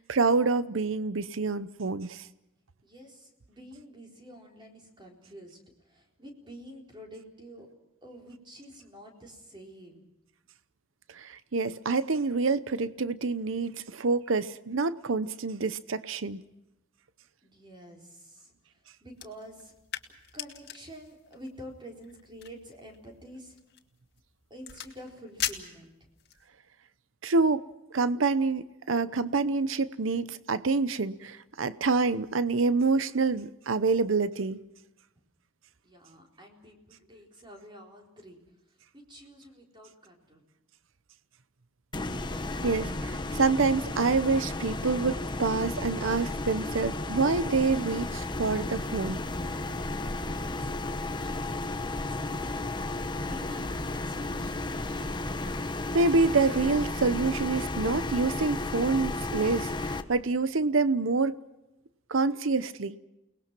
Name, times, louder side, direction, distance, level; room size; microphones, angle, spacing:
voice 1, 0.0-2.3 11.1-16.4 27.2-27.7 27.9-34.6 42.6-49.2 55.9-61.3 62.1-63.0, right 4 dB, 70° right, 0.8 m, -27 dB
voice 2, 2.8-5.6 5.8-7.7 8.0-10.1 17.4-19.7 20.3-23.6 24.5-26.1 35.8-38.4 38.9-40.4 49.9-51.5 52.1-52.8 53.1-55.1, equal, 25° right, 4.1 m, -49 dB
sound 1, 19.1-26.5, left 10 dB, 55° left, 1.9 m, -41 dB
sound 2, 41.9-60.0, left 2 dB, 20° left, 1.1 m, -33 dB
29.5 x 20.0 x 6.0 m
head